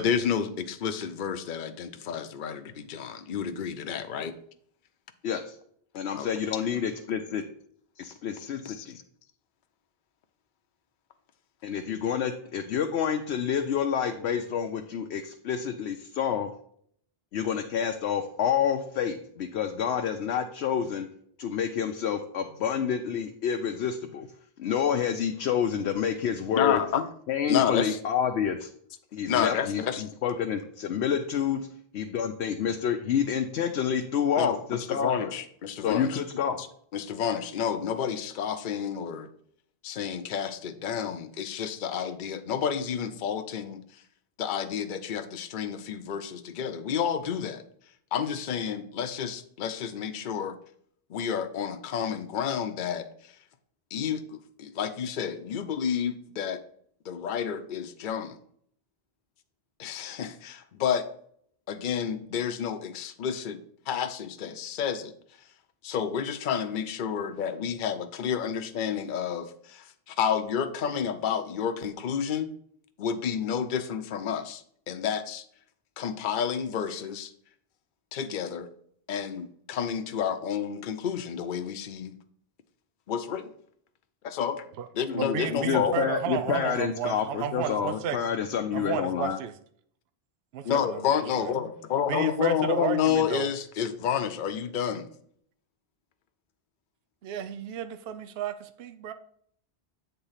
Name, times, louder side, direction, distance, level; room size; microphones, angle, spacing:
voice 1, 0.0-4.3 6.1-6.3 8.4-8.9 26.5-27.1 27.5-28.0 29.3-30.0 34.4-36.2 36.6-36.7 36.9-39.3 39.8-43.8 44.4-47.6 48.1-50.5 51.1-53.1 53.9-56.6 57.1-58.4 59.8-61.0 61.7-63.6 63.9-65.1 65.8-72.5 73.0-75.4 76.0-77.3 78.1-78.7 79.1-82.1 83.1-83.5 84.2-84.6 84.9-86.0 90.6-95.1, left 8 dB, 55° left, 0.8 m, -30 dB
voice 2, 5.2-5.5 5.9-7.4 8.0-9.0 11.6-16.5 17.3-21.1 21.4-24.3 24.6-26.8 27.3-28.7 29.1-31.6 31.9-35.3 35.8-36.6 85.1-89.4, left 8 dB, 85° left, 0.9 m, -28 dB
voice 3, 85.1-88.3 88.7-89.5 90.5-91.5 92.1-93.5 97.2-99.1, right 9 dB, 75° right, 0.8 m, -33 dB
8.0 x 3.8 x 5.6 m
omnidirectional pair, 1.1 m